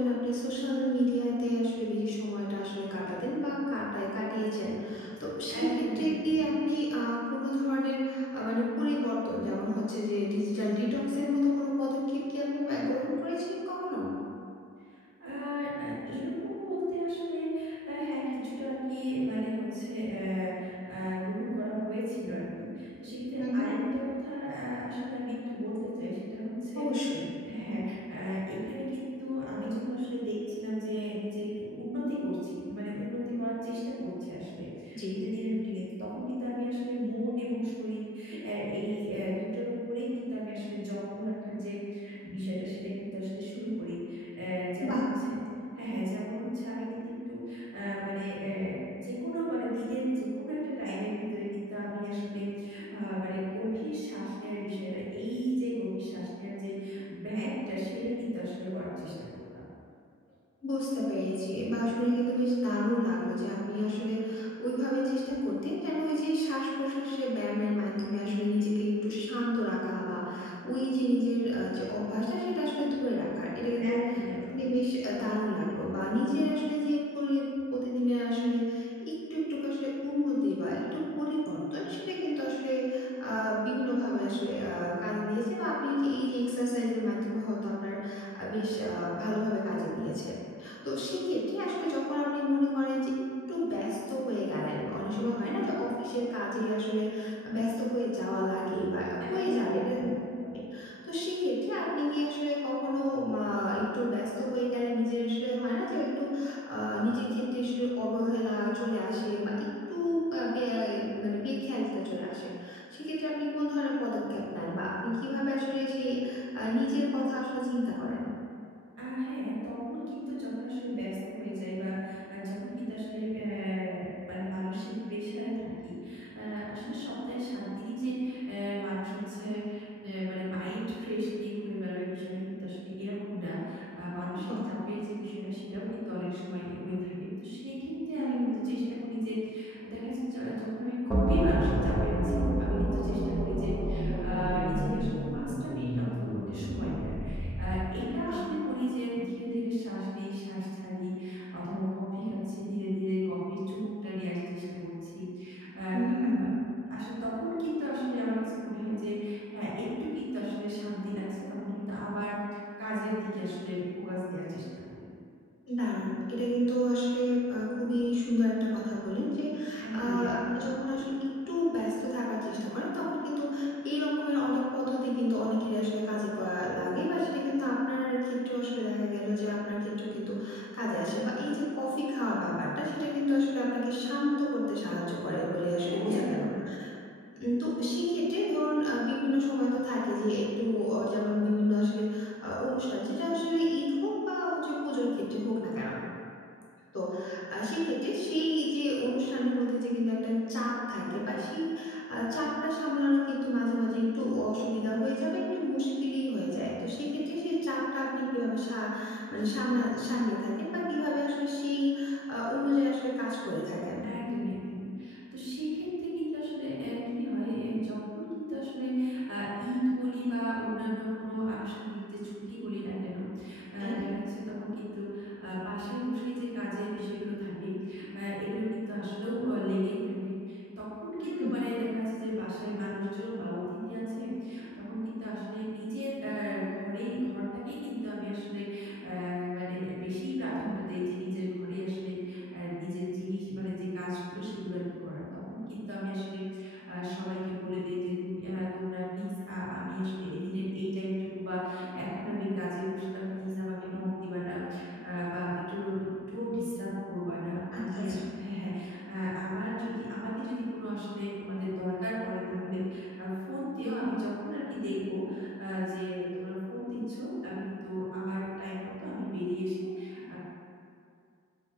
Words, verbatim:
আপনি সোশ্যাল মিডিয়াতে আসলে বেশি সময়টা আসলে কাটাতেন বা কাটায় কাটিয়েছেন। তো একদম সেক্ষেত্রে ঠিক। কি আপনি আ কোনো ধরনের আ মানে পরিবর্তন যেমন হচ্ছে যে ডিজিটাল ডিটক্স এর মতো কোনো পদক্ষেপ কি আপনি ব্যা গ্রহণ করেছিলেন কখনো? আর আ এরকম বলতে আসলে আ হ্যাঁ, কিছুটা আরকি মানে হচ্ছে অ্যা আ গ্রহণ করা হয়েছিল আরকি। তো সেক্ষেত্রে হু, হু। আরেকটা কথা আ আসলে আমি একটু বলতে চাই সেটা হচ্ছে অবশ্যই। হ্যাঁ, হ্যাঁ। আ এখানে কিন্তু আমি যখন আসলে দেখছিলাম যে নিজে একটু উন্নতি করছি, মানে উন্নতি করার চেষ্টা করছি আসলে জি। প্রতিদিনের রুটিনে। তখন কিন্তু আমি আসলে মন এবং শরীর অ্যা এই অ্যা দুটোর উপরেই কিন্তু আমি আসলে যত্ন রাখার যে বিষয়টা সেটা কিন্তু আসলে শুরু করি। অ্যা যেমন বাহ! হচ্ছে হ্যাঁ, হ্যাঁ, যেমন হচ্ছে আমি কিন্তু একটু আ মানে অ্যা যেকোনো মানে দিনের যেকোনো একটা টাইমের ভিতরে কিন্তু আমি আসলে আ মানে গভীর শ্বাস নেয়ার বিষয়টা, এই যে গভীর শ্বাস নেয়ার যে ব্যায়ামটা সেটা কিন্তু আসলে করার চেষ্টা করতাম। বুঝতে পেরেছি। বা শুনে কিন্তু বেশ দারুণ লাগলো যে আপনি আসলে ওইভাবে চেষ্টা করতেন যেন ওই যে শ্বাস-প্রশ্বাসের ব্যায়ামের মাধ্যমে আসলে নিজেকে একটু শান্ত রাখা বা ওই যে নিজের আ যে অভ্যাসটা সেটা আসলে ধরে রাখার। এটা কিন্তু একদম, একদম। শুনে বেশ আ দারুণ লাগলো। বা নিজের আসলে যে পরি প্রতিদিনের আসলে একটু, একটু করে আসলে উন্নতি বা একটু পরিবর্তন সেটা কিন্তু আসলে আ বিভিন্নভাবে আসলে আ কাজে দিয়েছে বা আপনি যে এই যে এক্সারসাইজ এর মাধ্যমে হয়তো আপনার আ বেশ আ ভালোভাবে কাজে দিয়েছে। তো সেক্ষেত্রে আসলে যখন আপনি মনে করেন যে একটু ব্যস্ত হয়ে গেলেন, অনেক সময় হয় না যে অফিসের কাজে আসলে ব্যস্ত হয়ে যাওয়া লাগে বা হয়ে একদম, যাবে এটা একদম। হবে। তো সেক্ষেত্রে আপনি কি আসলে কখনো মা একটু ব্যস্ত হয়ে গেলে নিজের আসলে হয় না যে একটু আ নিজের ক্ষেত্রে আসলে অবহেলা চলে আসে বা একটু আ বে মানে বেখেয়ালিতা চলে আসে। সেক্ষেত্রে আপনি কোন ধরনের পদক্ষেপ নেন বা আপনি কিভাবে আসলে সেই আ নিজের কথা আসলে চিন্তা করেন? আ হ্যাঁ, তখন কিন্তু যখন আসলে ব্যস্ত হয়ে যাই বা আ যখন কিন্তু আসলে অ্যা মানে মানসিক প্রেশারে থাকি, আ আসলে সপ্তাহে সাত দিনই যে অ্যা মানুষ হচ্ছে অ্যা মানে মাইন্ড ফ্রেশ নিয়ে ঘুরে বেড়াবে বিষয়টা কিন্তু আসলে এরকম না। আ মানসিক একদম। চাপের যে বিষয়টা সেটাও কিন্তু অনেক সময় হয়ে থাকে। তো সেক্ষেত্রে আমি কিন্তু চেষ্টা করি যে দেখা যাচ্ছে য যখন আমি খুবই মানসিক চাপে আছি, আমি কিন্তু চেষ্টা করি যে আ নিজেকে আসলে পাঁচ টা মিনিট অন্ততপক্ষে সময় দেয়ার। আ এটা বাহ! আসলে করি যে ধীরে, ধীরে শ্বাস নেই, শ্বাস ছাড়ি অথবা কফি খাচ্ছি, ধীরে, ধীরে কফির চুমুকটা নেয়ার চেষ্টা করছি। আ হুম। বা আসলে তখন কিন্তু আসলে আমার কাছে মনে হয় যে হ্যাঁ, একটু কিন্তু আসলে শান্তি লাগছে। তখন কিন্তু আবার কাজের দিকে আসলে ফোকাস দেওয়ার চেষ্টা করি। দারুণ। এটা কিন্তু আসলে আ খুবই সুন্দর একটা কথা বললেন যে, আ একদমই, আপনি একদমই। যখন আসলে একটু ব্যস্ত থাকার চেষ্টা করেন, তখন কিন্তু এই রকমের অনেক পদ্ধতি কিন্তু অনেকেরই আসলে কাজে ক লাগে বা সেটা কিন্তু আপনার ক্ষেত্রেও আসলে দেখা গেল যে, আপনার ক্ষেত্রেও কিন্তু কাজে আসে বা এই যে কফি খাওয়ার ব্যাপারটা, সেটা কিন্তু আসলে আপনাকে শান্ত করতে সাহায্য করে বলে আসলে হ্যাঁ, বোঝা গেল। একদম। উম তো সেক্ষেত্রে ধরুন আ বিভিন্ন সময় তো থাকে যে একটু অ যেমন বিভিন্ন আসলে আ অনুষ্ঠান সেটা আসলে ঈদ হোক বা হচ্ছে পুজোর ক্ষেত্রে হোক না কেন? তো আ সেক্ষেত্রে সেই যে অনুষ্ঠানের মধ্যে যে কিন্তু একটা চাপ থাকে বা সেই আ চাপটা সামলানো কিন্তু মাঝে, মাঝে একটু অসুবিধা হয়ে যায় বা একটু মুশকিলই হয়ে যায়। তো সেক্ষেত্রে সেই চাপটা আপনি কিভাবে সা মানে সামনা সামলিয়ে থাকেন বা কিভাবে আসলে সেই আ অনুযায়ী আসলে কাজ করে থাকেন? একদমই, একদমই। তো সেক্ষেত্রে কিন্তু আসলে অ্যা কি হয়, এ যখন কিন্তু আসলে আ ঈদ বলি বা অন্যান্য কোনো আনুষঙ্গিক যে ছুটি বলি না কেন, আ হুম, দেখা যাচ্ছে তখন কিন্তু আ বাসায় বসেই যে কাজের বিষয়গুলো থাকে, আ এগুলো কিন্তু আসলেও অ লেগেই থাকে। তখন কিন্তু হুম, মানে দেখা যাচ্ছে যে বাসায় মানুষজন বা অতিথি আছে, তখন কিন্তু আসলে নিজের অ্যা ঘরেই ঘরটাকেই কিন্তু আমি আসলে অ্যা মানে বেশিই প্রাধান্য দেই যে নিজের ঘরেই আসলে অ্যা নিজের জিনিস মানে যে কাজগুলো সেগুলো আরকি করার। তখন কিন্তু আমি আসলে আ সবাইকে বলে দেই যে, "তুমি আ তোমরা প্লিজ আ আমি আসলে এদিনের এই টাইমটুকু বা এখন আমি কাজে বসলাম, প্লিজ আমাকে নক দিবা না। আ বা একটু একটুও ডিস্টার্ব করবা না।" আমি আচ্ছা, আ আচ্ছা। হ্যাঁ, হ্যাঁ। আ আমার যদি আমাকে যদি কোনো আসলে তোমাদের দরকার পড়ে তাহলে আ ফোন দিও। আমি যখন আরকি দেখব আ যে তোমরা ফোন দিচ্ছ, আমি কিন্তু আমার টাইম মতো আমি বেরিয়ে এসে আ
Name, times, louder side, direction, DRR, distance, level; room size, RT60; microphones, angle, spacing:
voice 1, 0.0-14.2 23.4-23.7 26.8-27.3 34.9-35.2 44.8-45.0 60.6-74.0 74.5-90.3 90.6-93.1 93.5-100.1 100.4-118.3 134.5-134.7 138.2-138.7 148.3-148.5 155.9-156.5 165.7-186.9 187.4-195.9 196.9-214.1 223.8-224.0 231.2-231.6 257.7-258.0, left 1 dB, 65° left, -5 dB, 0.7 m, -31 dB
voice 2, 5.5-6.5 15.2-26.9 27.4-45.4 45.7-59.7 73.8-74.6 95.4-95.7 99.2-100.2 119.0-156.0 156.2-156.5 156.9-162.3 162.8-165.0 169.7-170.7 185.8-186.6 214.0-270.4, equal, 60° right, -7 dB, 0.9 m, -35 dB
sound 1, 141.1-148.0, right 1 dB, ahead, 0.4 m, -30 dB
2.6 x 2.1 x 3.4 m, 2.3 s
head